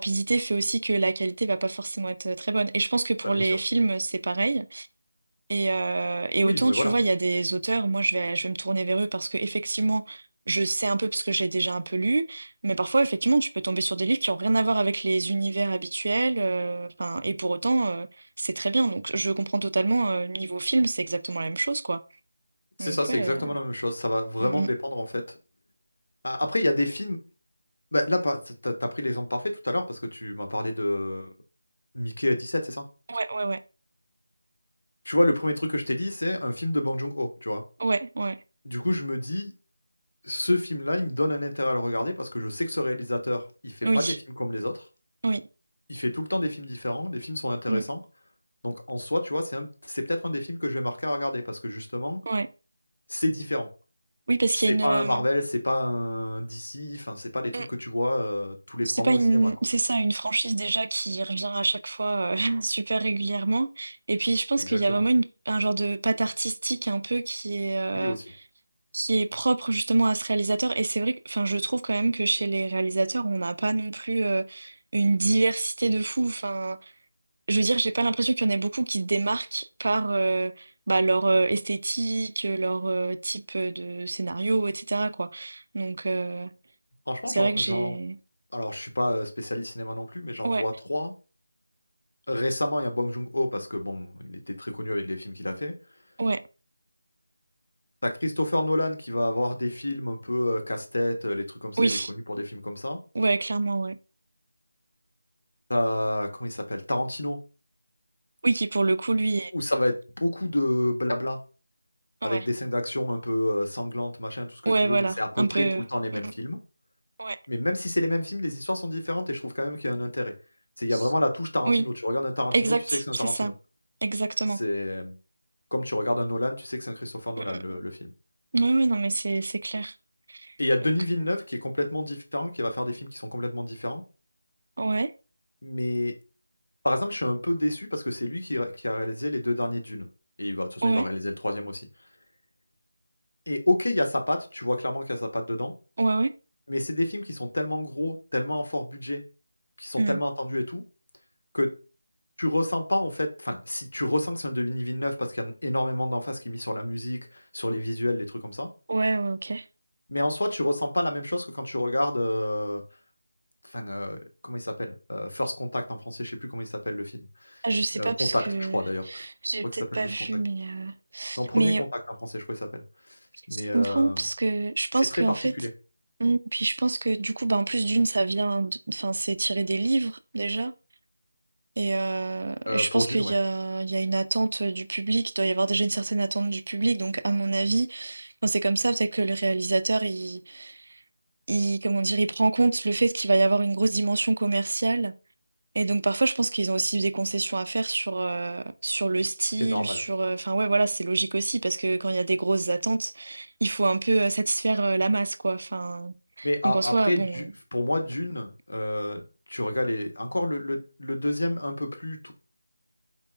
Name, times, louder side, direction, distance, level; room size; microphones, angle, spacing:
voice 1, 0.0-4.9 5.5-18.1 18.4-22.0 22.8-23.5 24.4-24.7 33.1-33.6 37.8-38.4 43.8-44.2 45.2-45.4 47.7-47.8 52.3-52.5 54.3-55.2 57.5-57.7 58.9-68.2 68.9-76.8 77.5-86.5 87.4-88.2 90.4-90.6 96.2-96.4 101.8-102.1 103.1-104.0 108.4-109.5 112.2-112.4 114.7-115.8 116.2-116.3 117.2-117.4 121.7-121.9 122.5-123.5 124.0-124.6 127.4-127.8 128.5-129.9 130.3-130.5 134.8-135.1 140.8-141.1 146.0-146.3 150.0-150.2 158.9-159.6 167.6-168.8 169.1-171.8 173.5-175.5 176.2-180.7 181.8-190.8 191.5-195.1 195.8-207.5, right 3 dB, 50° right, 0.3 m, -26 dB
voice 2, 3.2-3.6 6.4-7.0 22.8-25.2 26.2-27.2 27.9-31.3 31.9-32.8 35.0-37.6 38.6-39.5 40.2-44.9 45.9-48.0 48.6-52.2 53.1-53.7 54.7-59.5 64.6-65.0 67.9-68.2 87.1-88.0 88.5-91.1 92.3-95.7 98.0-103.0 105.7-107.4 109.5-111.4 112.2-116.6 117.5-120.3 120.8-123.5 124.6-125.1 125.7-128.1 130.6-134.0 135.6-136.1 136.8-140.1 140.4-141.8 143.5-145.7 146.7-149.2 149.8-150.8 151.5-151.7 152.4-158.7 160.1-162.8 163.6-164.2 164.4-167.6 167.9-169.3 169.9-170.1 171.4-171.9 172.2-172.8 173.1-173.2 173.5-174.3 175.1-175.7 182.6-183.3 199.6-200.0 206.4-207.5 207.7-209.2 209.5-212.3, left 1 dB, 80° left, 1.0 m, -28 dB
4.4 x 3.7 x 2.4 m
figure-of-eight pair, 170°, 0 cm